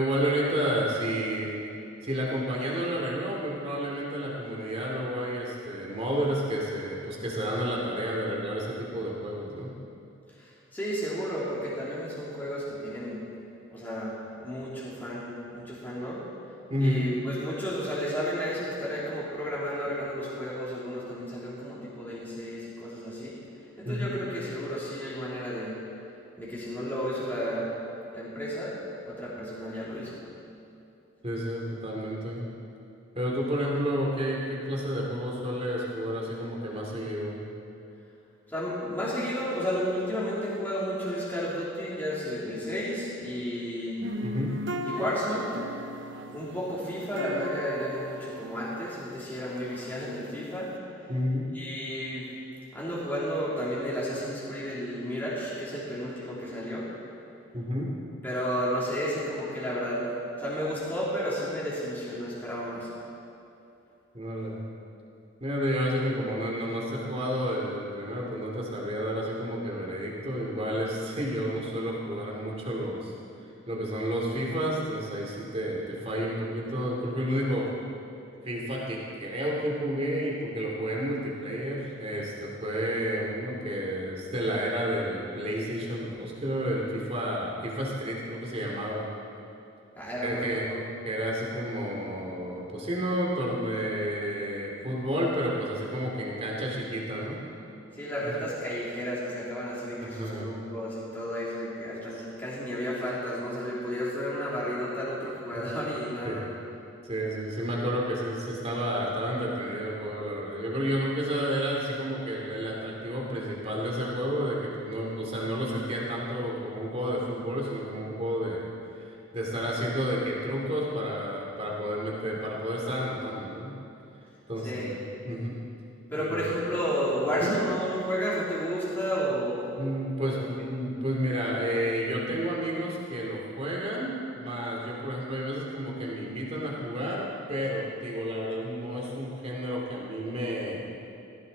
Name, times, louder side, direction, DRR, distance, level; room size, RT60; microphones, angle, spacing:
voice 1, 0.0-1.6 2.0-9.7 16.7-17.1 23.8-24.2 31.2-32.5 33.1-37.4 44.2-44.5 51.1-51.5 57.5-57.9 64.1-64.6 65.4-73.1 73.7-77.7 78.4-89.0 90.2-90.6 91.0-97.4 98.2-98.3 100.0-100.5 106.2-106.4 107.1-118.6 118.9-123.8 124.5-125.0 125.2-125.5 126.2-126.4 127.4-127.5 129.7-140.9, equal, 30° right, -2 dB, 2.9 m, -31 dB
voice 2, 10.4-13.2 13.7-16.2 16.8-23.4 23.8-25.7 26.4-27.7 28.1-28.7 29.0-30.2 38.5-44.0 44.8-45.5 46.3-50.7 51.5-52.3 52.7-56.9 58.2-62.9 90.0-90.8 97.9-106.4 124.6-125.0 126.1-129.6 130.2-130.5, equal, 10° left, -8 dB, 3.2 m, -32 dB
sound 1, 44.0-50.7, equal, 65° right, 0.9 m, -38 dB
17.0 x 15.5 x 4.2 m, 2.7 s
head